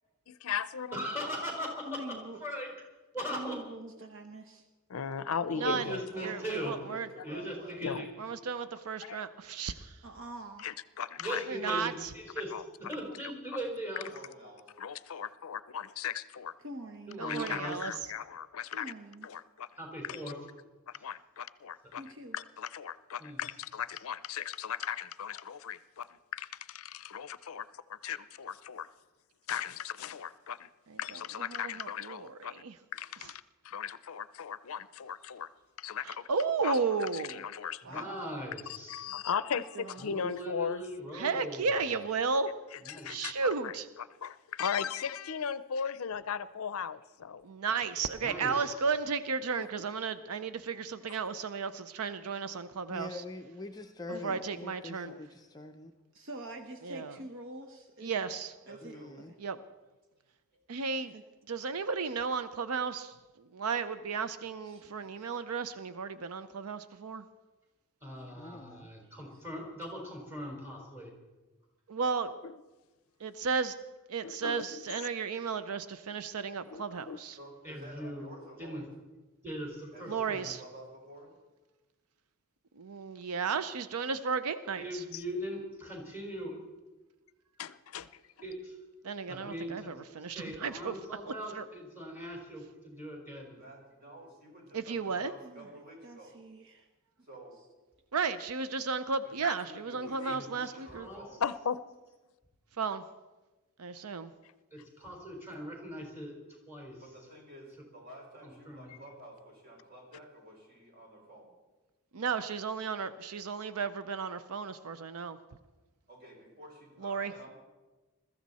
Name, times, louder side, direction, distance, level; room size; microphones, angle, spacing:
voice 1, 0.3-1.1 4.9-6.0 7.8-8.0 9.1-9.2 10.6-11.4 12.5-12.6 14.8-16.5 17.2-18.9 19.2-19.7 20.1-20.2 20.9-22.0 22.3-26.1 26.3-28.9 29.5-30.7 31.0-32.6 32.9-35.5 35.8-36.3 36.6-38.0 38.9-40.8 42.7-43.7 44.0-47.4 49.6-49.7 55.1-55.2 72.4-72.5 74.2-75.1 76.7-77.2 85.1-85.2 87.6-88.1 99.4-99.6 100.0-100.4 101.4-101.8, left 7 dB, 65° left, 0.5 m, -37 dB
voice 2, 0.9-2.7 3.1-3.6 5.5-6.7 7.2-8.1 11.2-12.5 12.9-14.1 17.1-17.8 19.8-20.3 20.9-21.1 23.2-23.4 37.8-39.2 40.0-41.8 42.8-43.3 48.1-48.8 68.0-71.1 77.6-78.3 78.6-78.8 79.4-80.5 84.8-86.6 88.4-88.8 89.3-89.9 90.3-93.5 100.3-100.7 100.9-101.2 104.7-106.4 106.7-107.0 108.4-108.9, equal, 10° right, 4.3 m, -40 dB
voice 3, 1.8-2.4 3.3-4.7 10.0-10.7 16.6-17.2 18.7-19.3 22.0-22.4 37.8-38.2 39.5-40.3 54.1-54.4 56.1-58.4 58.7-58.9 61.1-61.2 64.6-65.3 68.1-68.3 69.0-69.4 95.4-96.9 100.8-101.0, right 2 dB, 60° right, 0.9 m, -46 dB
voice 4, 5.6-5.9 6.2-7.1 8.2-9.7 11.5-12.1 17.2-17.9 30.9-32.7 36.0-37.5 41.1-42.5 43.1-43.9 47.4-53.2 54.2-55.1 56.8-57.1 58.0-58.5 59.4-59.6 60.7-61.1 61.5-63.1 63.5-67.2 71.9-72.3 73.2-73.7 74.1-77.4 80.1-80.6 82.8-85.0 89.0-90.9 91.3-91.6 94.7-95.3 98.1-101.1 102.8-103.0 103.8-104.3 112.1-115.3 117.0-117.3, right 5 dB, 80° right, 0.6 m, -34 dB
voice 5, 6.1-7.8 14.0-14.7 27.1-27.2 58.6-59.2 77.4-78.9 79.9-81.3 93.5-96.3 97.2-97.6 99.2-101.4 107.0-111.5 116.1-117.5, right 1 dB, 45° right, 5.2 m, -50 dB
voice 6, 52.9-55.9 58.8-59.3 68.3-68.9, left 2 dB, 15° left, 0.6 m, -44 dB
21.5 x 14.0 x 4.2 m
head